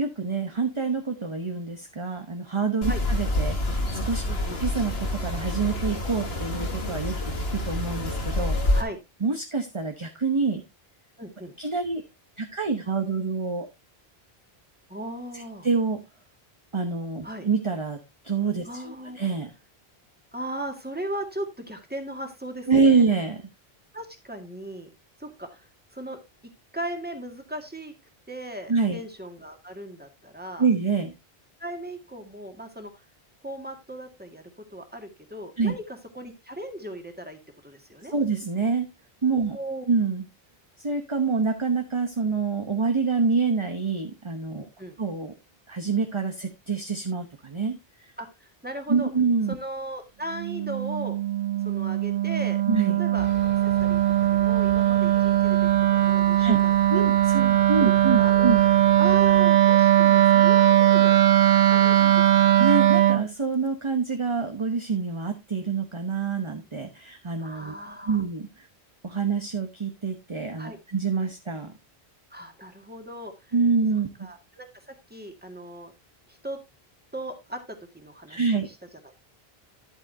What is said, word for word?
よくね、反対のことが言うんですが、あのハードル下げて、少し小さなことから始めていこうっていうことはよく聞くと思うんですけど、はい。もしかしたら逆に、うんうん。いきなり高いハードルを、設あ定を、あの、あ、はい。みたらどうであしょうかね。あ。ああ、それはちょっと逆転の発想ですえね。え。確かに、そっか、そのいっかいめ難しくてテンはい。ションが上がるんだったえら、えええ。にかいめ以降も、ま、そのフォーマットだったりやることはあるけど、はい。何かそこにチャレンジを入れたらいいってことですよね？そうですね。もおお。ううん。それかもうなかなかその終わりが見えない、あの、こうん。とを初めから設定してしまうとかね。あ、なるほど。うんうん。その難易度をその上げて、はい。例えばアクセサリーとかでも、今までいちにちでできてたものをにしゅはい。うかん作るみそう、たいな。うんうんあ、うん。ああ、確かにそれはでも、あの、いいですね。ね、なんかその感じがご自身には合っているのかななんて、あの、うああ。ん、お話を聞いていて、あの、はい。感じました。はあ、なるほど。うん。そっか。なんかさっき、あの、人と会った時の話はい。したじゃない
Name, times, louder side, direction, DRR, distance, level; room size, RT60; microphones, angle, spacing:
voice 1, 0.0-4.2 4.6-8.6 9.2-10.6 11.6-12.0 12.4-13.7 15.3-16.0 16.7-18.0 18.2-19.5 22.7-23.4 28.7-29.0 30.6-31.1 35.6-35.7 38.1-38.9 39.2-39.6 39.9-40.2 40.8-44.7 45.0-45.3 45.7-48.1 48.9-49.5 52.7-53.0 56.4-56.6 56.9-58.6 62.6-67.7 68.1-68.7 69.0-71.7 73.5-74.3 78.3-78.7, right 4 dB, 30° right, 5 dB, 1.0 m, -26 dB
sound 1, 2.8-8.8, left 1 dB, 80° left, 2.0 m, -27 dB
voice 2, 4.3-4.6 8.7-9.0 11.2-11.5 14.9-15.7 17.2-17.5 18.6-19.2 20.3-23.0 23.9-24.9 25.2-26.2 26.7-27.9 28.3-30.7 31.6-33.0 33.4-34.4 34.7-38.1 39.5-39.9 44.6-45.0 48.2-49.1 49.5-51.2 51.6-52.6 53.0-53.3 53.6-57.1 57.5-58.3 59.0-61.2 61.7-62.6 67.4-68.2 70.6-70.8 72.3-73.5 74.2-75.9 76.3-76.6 77.1-78.4 78.7-78.8 79.0-79.2, right 1 dB, 10° right, 4 dB, 1.9 m, -37 dB
Wind instrument woodwind instrument, 50.3-63.3, right 13 dB, 60° right, 0.9 m, -20 dB
sound 2, 53.2-59.4, left 1 dB, 55° left, 3.1 m, -41 dB
11.0 x 8.3 x 2.7 m, 0.22 s
omnidirectional pair, 1.0 m